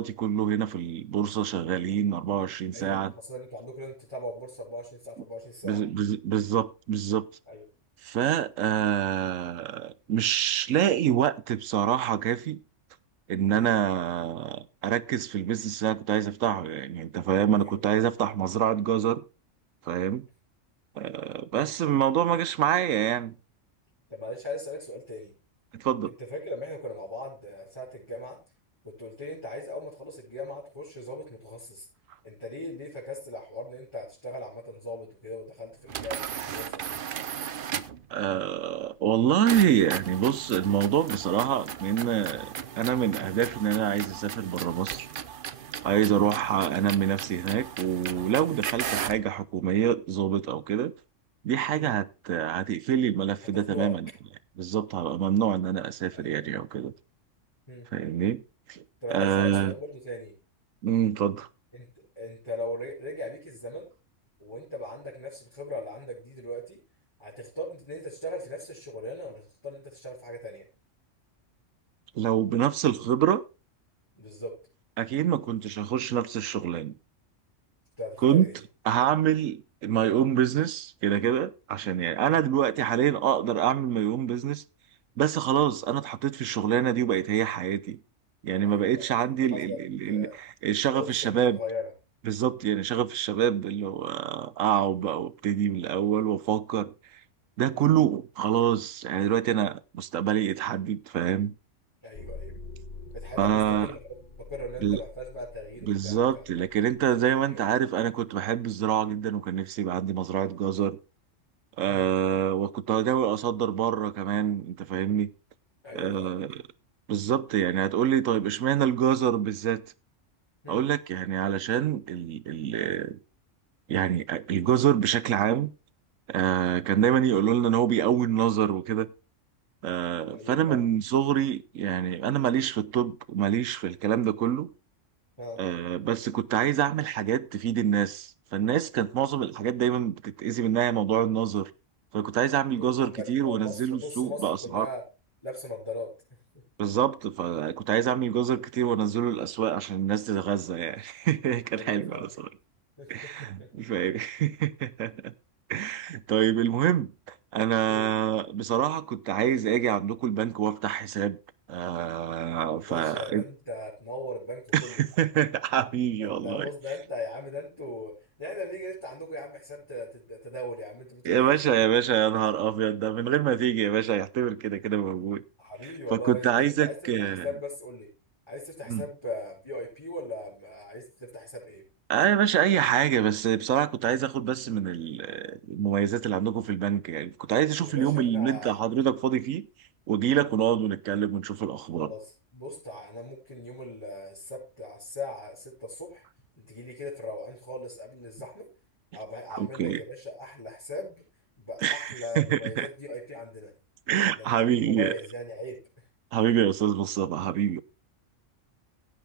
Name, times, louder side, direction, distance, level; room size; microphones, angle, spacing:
voice 1, 0.0-3.1 5.6-7.3 8.0-12.6 13.3-19.2 19.9-20.3 21.0-23.3 25.7-26.1 38.1-45.1 45.8-50.9 51.4-54.1 54.6-56.9 57.9-58.4 58.7-58.8 59.1-59.7 60.8-61.5 72.2-73.4 75.0-76.9 78.2-78.5 78.9-84.6 85.2-88.0 88.4-91.6 92.3-96.9 97.6-101.5 103.4-103.9 104.8-105.0 105.9-111.0 111.8-115.3 115.9-116.6 117.1-119.8 120.7-123.2 123.9-125.7 126.3-129.1 129.8-134.7 135.6-141.7 142.1-144.9 146.8-152.5 153.1-155.3 155.7-157.1 157.5-161.4 161.7-163.4 164.7-166.7 171.2-175.4 176.1-177.5 178.9-179.1 182.1-189.7 190.1-192.1 199.5-200.0 201.8-202.9 204.1-205.1 206.3-207.8, right 10 dB, 90° right, 1.1 m, -26 dB
voice 2, 2.7-5.8 7.5-7.6 13.5-13.7 17.5-17.8 21.5-21.7 24.1-25.4 26.0-28.4 28.8-31.9 32.2-37.0 46.2-46.4 51.7-51.9 53.5-53.9 56.1-56.6 57.7-57.9 59.0-60.4 61.7-61.9 62.2-63.9 64.4-66.8 67.2-70.6 74.1-74.6 78.0-78.6 82.2-82.4 88.6-89.1 89.5-89.8 90.1-90.3 90.8-91.9 97.7-97.9 102.0-102.5 103.1-104.0 104.4-106.4 107.4-107.6 111.9-112.1 115.8-116.4 120.6-120.8 130.3-130.9 135.4-135.6 142.8-145.0 145.4-146.1 151.7-152.4 153.0-153.3 153.6-153.7 157.9-158.1 162.7-165.0 166.2-171.8 175.6-178.1 178.5-181.8 187.8-188.8 192.0-196.2 196.6-198.7 199.1-201.2 201.6-203.7 204.3-205.8, left 1 dB, 20° left, 5.9 m, -38 dB
sound 1, 35.9-38.1 39.5-49.3, right 8 dB, 50° right, 0.8 m, -36 dB
sound 2, 102.1-107.1, left 3 dB, 40° left, 1.3 m, -45 dB
16.0 x 8.3 x 3.5 m
omnidirectional pair, 1.3 m